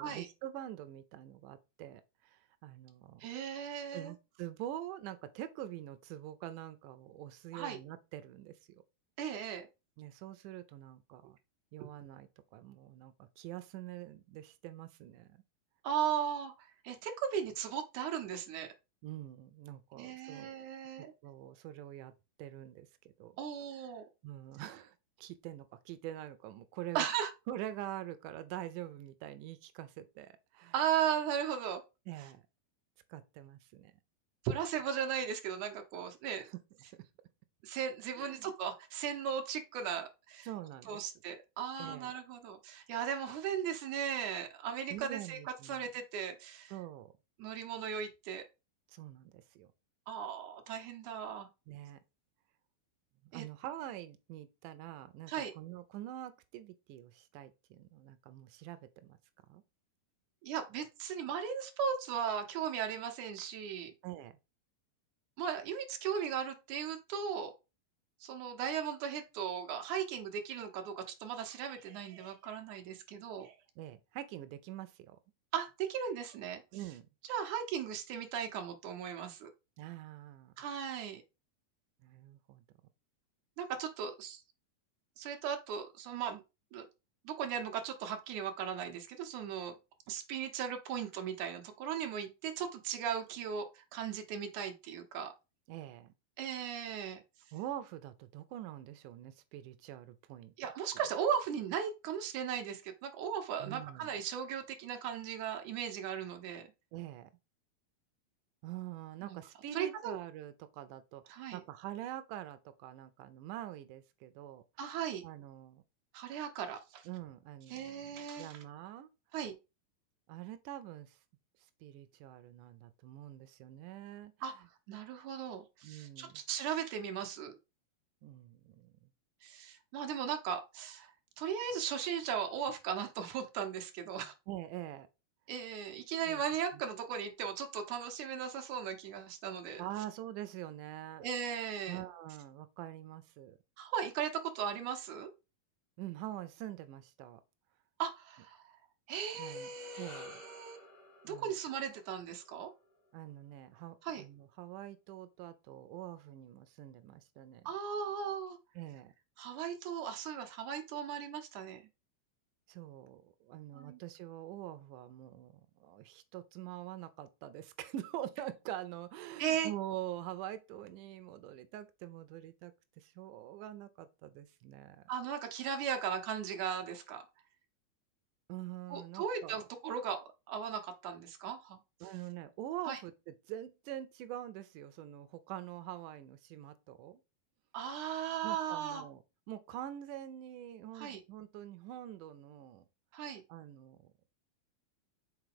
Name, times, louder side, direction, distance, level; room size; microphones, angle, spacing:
voice 1, 0.0-3.3 3.9-8.8 10.0-11.4 11.7-15.4 19.0-20.6 21.0-22.1 22.4-22.9 23.2-23.4 24.2-27.1 27.5-30.7 32.1-32.4 33.1-33.9 36.4-36.6 36.9-37.1 38.2-38.5 40.4-41.0 41.8-42.1 44.9-45.9 46.7-47.1 48.9-49.7 51.7-52.0 53.2-59.2 59.5-59.6 64.0-64.4 73.8-75.2 76.7-77.1 79.8-80.5 82.0-82.6 95.7-96.1 97.5-100.7 100.9-101.1 103.6-104.2 106.9-107.3 108.6-114.6 115.2-115.8 117.1-119.1 120.3-121.2 121.8-124.3 125.8-126.4 128.2-129.1 134.5-135.1 136.3-136.4 136.7-136.8 139.8-141.3 141.9-143.6 146.0-147.4 149.3-149.7 150.0-150.4 151.3-151.5 153.1-157.6 158.8-159.1 162.7-175.0 178.5-179.7 182.0-187.2 188.4-189.2 189.5-192.9 193.5-194.3, right 13 dB, 90° right, 1.8 m, -45 dB
voice 2, 3.2-4.1 7.5-7.8 9.2-9.7 15.8-18.7 20.0-21.1 23.4-24.0 27.0-27.3 30.7-31.8 34.4-36.4 37.6-40.5 40.9-45.4 45.6-46.7 47.4-48.4 50.1-51.5 53.3-53.4 55.3-55.5 60.4-63.9 65.4-67.5 68.2-73.6 75.5-76.6 77.3-79.5 80.6-81.2 83.6-84.4 85.2-86.4 86.7-86.9 87.2-89.7 90.1-95.3 96.4-97.2 100.6-106.7 109.2-109.4 109.7-110.2 111.3-111.6 114.8-115.2 116.1-117.1 117.7-118.6 119.3-119.5 124.4-124.5 124.9-127.5 129.4-131.1 131.4-134.3 135.5-139.8 141.2-142.0 143.8-145.3 148.0-148.6 149.1-150.9 151.2-152.7 154.0-154.2 157.7-158.6 159.4-161.8 163.7-164.0 169.4-169.7 175.1-177.2 178.9-181.8 182.9-183.0 187.7-189.0 191.0-191.2 193.1-193.4, right 8 dB, 65° right, 2.2 m, -37 dB
sound 1, 149.3-153.8, left 2 dB, 40° left, 1.7 m, -56 dB
5.9 x 4.1 x 4.8 m
omnidirectional pair, 4.4 m